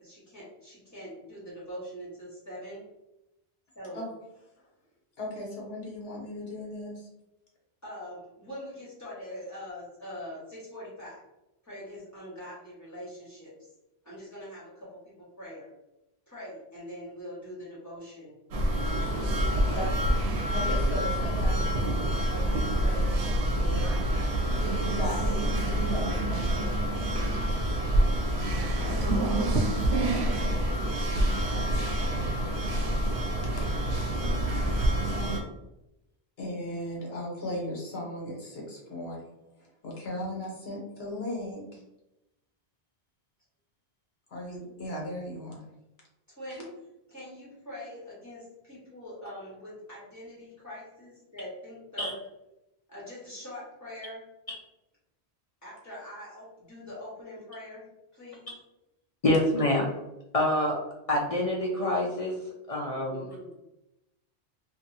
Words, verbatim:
She can't she can't do the devotion until seven. So Okay. Okay, so when do you want me to do this? um when we get started at uh uh six forty-five, pray against ungodly relationships. I'm just gonna have a couple people prayer pray and then we'll do the devotion. Okay. Okay, so the second you got me. And I'll play your song at six forty. Well, Carolyn, I sent the link. Are you? Yeah, there you are. Twin, can you pray against people um with identity crisis that think they're uh, just a short prayer after I op- do the opening prayer, please? Yes, ma'am. Uh, identity crisis. Um, Mm-hmm.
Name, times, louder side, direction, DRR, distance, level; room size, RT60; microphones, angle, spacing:
voice 1, 0.0-2.8 3.7-4.0 7.8-11.2 11.6-13.5 14.0-15.7 16.3-18.3 18.8-20.2 23.8-24.1 28.9-29.2 46.3-46.7 47.1-52.2 52.9-54.2 55.6-57.8 58.1-58.5 63.0-63.6, equal, 15° left, -8 dB, 1.4 m, -43 dB
voice 2, 5.2-7.1 19.8-19.9 20.5-24.0 25.0-25.3 25.9-27.4 28.7-29.0 31.5-32.3 33.4-33.6 34.8-34.9 36.4-39.2 39.5-41.8 44.3-45.6, left 1 dB, 70° left, -2 dB, 1.2 m, -38 dB
sound 1, 18.5-35.4, right 1 dB, 90° right, 0.9 m, -27 dB
voice 3, 59.2-59.8 60.3-60.8 61.1-62.4 62.7-63.3, left 1 dB, 50° left, -2 dB, 0.4 m, -26 dB
2.7 x 2.5 x 2.7 m, 0.92 s
omnidirectional pair, 1.1 m